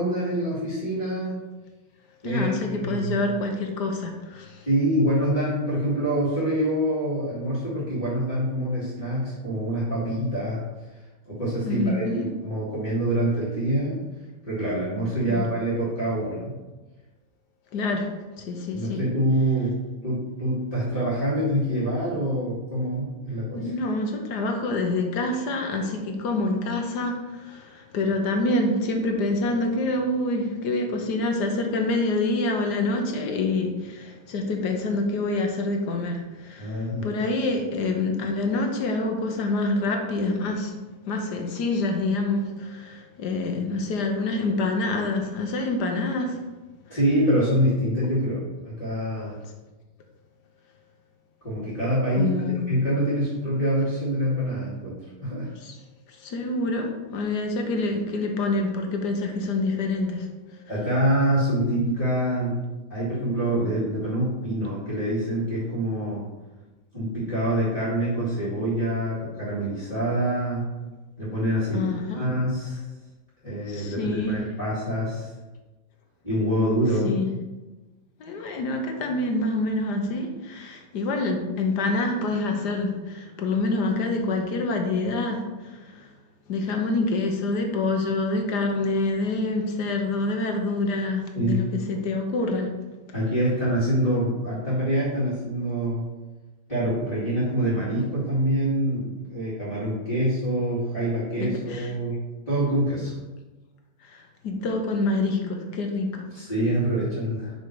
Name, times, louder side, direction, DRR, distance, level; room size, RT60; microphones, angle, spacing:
voice 1, 0.0-1.4 2.2-3.1 4.7-10.6 11.3-14.0 14.4-16.5 18.7-23.7 36.6-37.1 46.9-49.4 51.4-52.4 52.7-55.5 60.7-62.6 62.9-66.3 66.9-70.7 71.2-72.8 73.4-75.3 76.2-77.2 91.3-91.6 93.1-96.0 96.7-102.2 102.5-103.1 106.3-107.5, right 1 dB, 20° left, -11 dB, 2.3 m, -25 dB
voice 2, 2.2-4.7 11.6-12.3 15.3-15.4 17.7-18.1 18.4-19.0 23.5-40.7 41.0-46.4 46.9-47.0 49.4-49.5 52.2-52.6 55.6-55.8 56.2-60.6 71.7-72.2 73.7-74.4 77.0-77.2 78.2-86.1 86.5-92.7 101.4-101.9 104.0-106.2, left 2 dB, 60° left, 3 dB, 1.4 m, -27 dB
6.3 x 5.3 x 4.8 m, 1.2 s
omnidirectional pair, 2.2 m